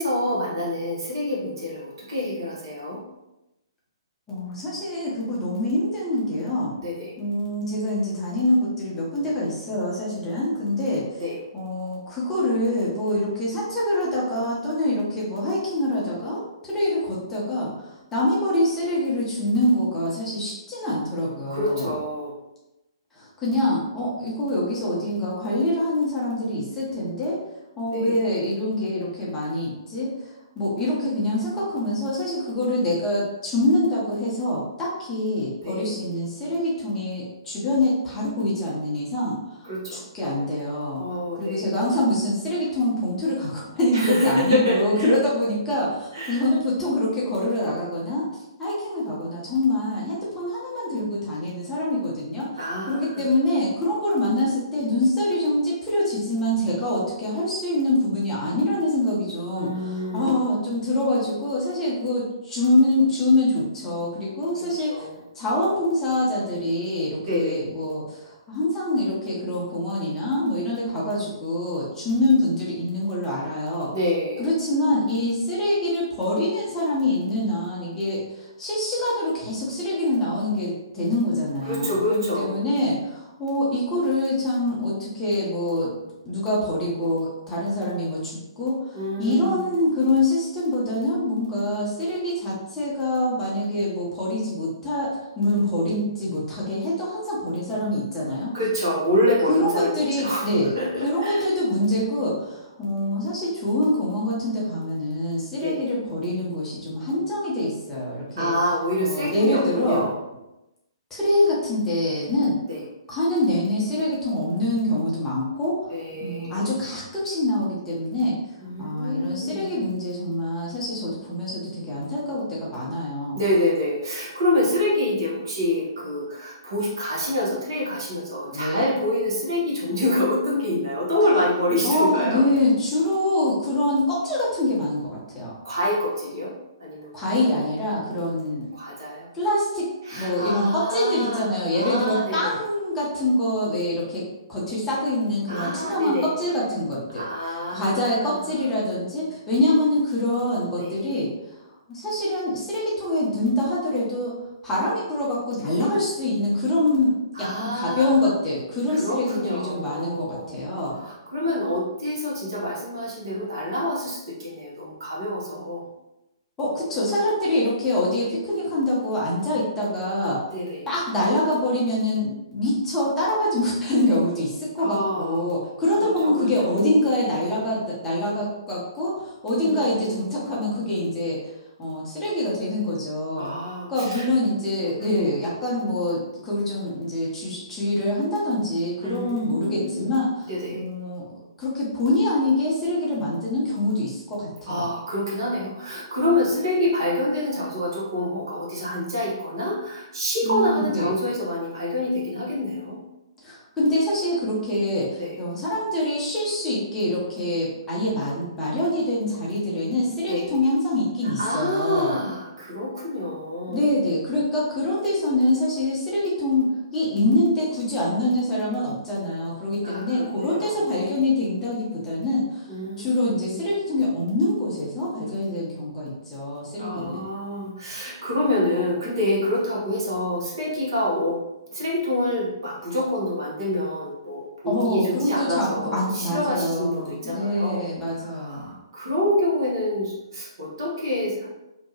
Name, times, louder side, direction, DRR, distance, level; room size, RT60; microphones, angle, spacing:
voice 1, 0.0-3.0 6.8-7.1 11.2-11.4 21.5-22.3 27.9-28.2 35.6-36.0 39.7-40.0 40.4-40.5 41.0-41.7 43.9-45.1 46.1-46.4 52.6-53.2 59.5-60.5 64.9-65.2 67.3-67.6 73.9-74.5 81.7-82.7 88.9-89.7 98.5-100.5 100.7-101.4 105.6-105.8 108.4-110.1 112.7-112.8 115.9-116.6 118.6-119.7 123.3-132.5 135.6-136.5 136.8-137.1 138.7-139.3 140.1-142.6 145.5-146.3 147.2-148.5 150.8-150.9 157.3-158.1 158.9-160.6 160.9-165.9 166.7-166.8 170.5-170.9 174.8-175.5 176.0-176.9 179.6-180.2 183.4-184.3 189.0-190.1 190.5-190.8 194.7-203.0 205.2-205.4 210.3-210.5 211.4-213.9 219.8-220.8 222.7-223.6 226.8-231.4 231.7-237.9 238.1-241.5, left 1 dB, 55° right, -5 dB, 0.9 m, -27 dB
voice 2, 4.3-6.7 7.2-11.2 11.5-21.9 23.1-27.4 27.8-41.0 41.4-52.5 52.9-65.1 65.3-73.9 74.4-85.9 86.2-98.5 99.5-108.5 109.0-110.1 111.1-112.6 113.1-115.9 116.2-118.4 118.8-123.4 128.5-128.9 131.8-135.5 137.1-138.7 139.3-147.3 147.7-151.6 151.9-154.3 154.6-161.0 166.6-170.4 170.9-181.4 181.8-183.5 183.9-191.3 191.6-194.9 200.4-201.1 203.4-212.2 213.7-227.3 234.6-238.7, left 1 dB, 10° left, -7 dB, 0.8 m, -25 dB
2.8 x 2.2 x 2.8 m, 0.95 s
figure-of-eight pair, 125°, 3 cm